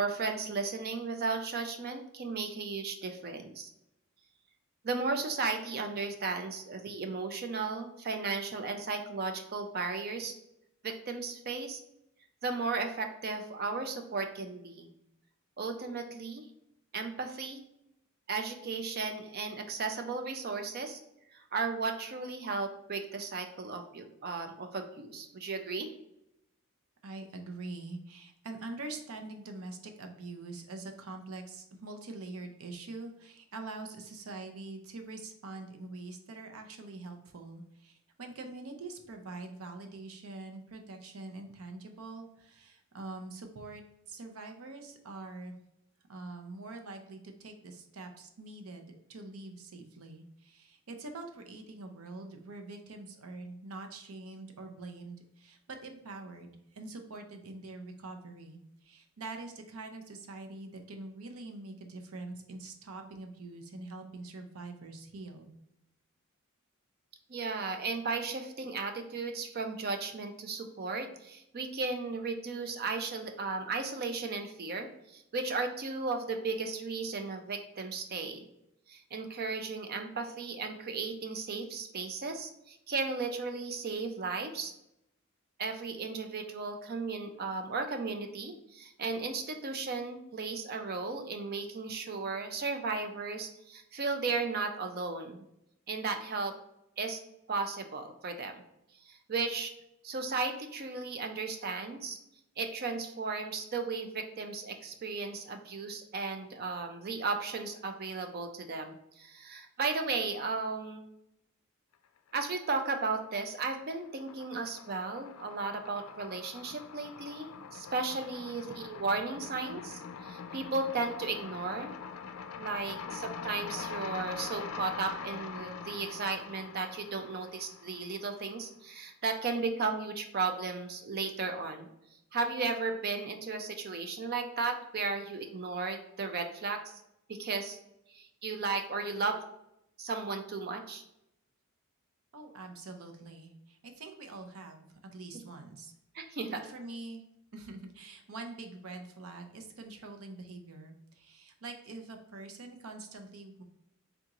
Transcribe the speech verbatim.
More friends listening without judgment can make a huge difference. The more society understands the emotional, financial, and psychological barriers victims face, the more effective our support can be. Ultimately, empathy, education, and accessible resources are what truly help break the cycle of, bu- uh, of abuse. Would you agree? I agree. And understanding domestic abuse as a complex, multi layered issue allows a society to respond in ways that are actually helpful. When communities provide validation, protection, and tangible um, support, survivors are um, more likely to take the steps needed to live safely. It's about creating a world where victims are not shamed or blamed, but empowered and supported in their recovery. That is the kind of society that can really make a difference in stopping abuse and helping survivors heal. Yeah, and by shifting attitudes from judgment to support, we can reduce isol- um, isolation and fear, which are two of the biggest reasons victims stay. Encouraging empathy and creating safe spaces can literally save lives. Every individual commun- um, or community and institution plays a role in making sure survivors feel they're not alone and that help is possible for them, which society truly understands. It transforms the way victims experience abuse and um, the options available to them. By the way, um, as we talk about this, I've been thinking as well a lot about relationship lately, especially the warning signs people tend to ignore. Like sometimes you're so caught up in the excitement that you don't notice the little things that can become huge problems later on. Have you ever been into a situation like that where you ignored the red flags because you like or you love someone too much? Oh, absolutely. I think we all have, at least once. Yeah. And for me, one big red flag is controlling behavior. Like if a person constantly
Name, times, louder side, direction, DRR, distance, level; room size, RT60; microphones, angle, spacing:
voice 1, 0.0-3.7 4.8-10.3 10.8-11.8 12.4-14.9 15.6-16.5 16.9-17.6 18.3-21.0 21.3-25.9 67.3-78.5 78.9-84.7 85.6-95.4 95.9-96.5 97.0-97.2 97.5-98.6 99.1-99.7 100.0-102.2 102.6-111.1 112.3-121.9 122.6-131.9 132.3-136.9 137.3-137.8 138.1-139.4 140.0-141.0 146.1-146.6, right 4 dB, 45° right, 6 dB, 0.5 m, -35 dB
voice 2, 27.0-45.6 46.1-65.5 142.3-145.9 146.5-147.2 147.5-153.6, right 2 dB, 85° right, 5 dB, 0.6 m, -45 dB
sound 1, 112.6-113.1 113.4-128.6, left 6 dB, 80° left, 0.4 m, -44 dB
3.5 x 3.0 x 3.7 m, 0.82 s
head